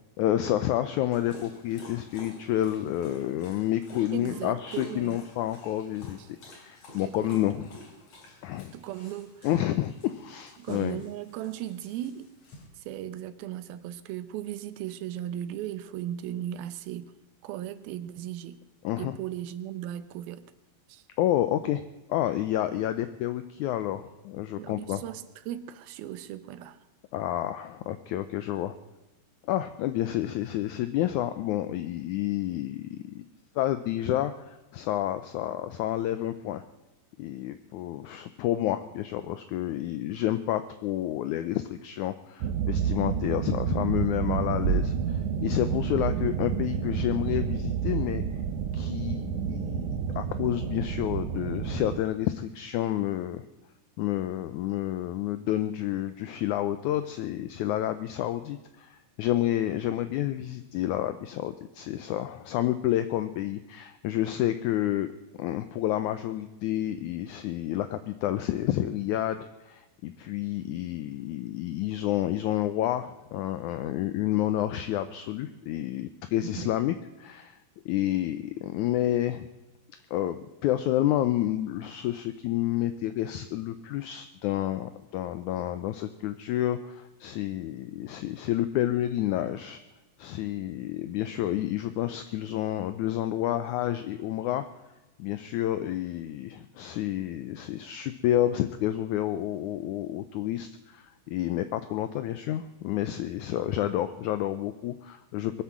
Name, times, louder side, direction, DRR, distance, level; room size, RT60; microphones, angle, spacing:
voice 1, 0.2-6.2 6.6-7.8 8.4-8.7 9.4-11.0 18.8-19.1 21.2-21.8 22.1-25.0 27.1-28.8 29.4-32.9 33.2-33.3 33.6-36.6 37.2-48.2 48.7-53.5 54.0-65.1 65.4-77.6 77.9-79.5 80.1-89.8 90.2-94.7 95.2-105.6, left 13 dB, 80° left, 11 dB, 1.8 m, -29 dB
Dog, 1.1-12.7, left 2 dB, 55° left, 4.1 m, -49 dB
voice 2, 4.1-5.2 6.2-6.3 7.0-7.4 8.7-9.5 10.6-12.3 12.8-17.1 17.4-18.6 19.0-20.5 20.9-21.0 24.6-26.8 76.4-76.8, right 12 dB, 90° right, 13 dB, 2.7 m, -37 dB
sound 1, 42.4-52.0, right 7 dB, 70° right, 2.0 m, -29 dB
22.0 x 8.2 x 7.5 m, 1.0 s
omnidirectional pair, 4.2 m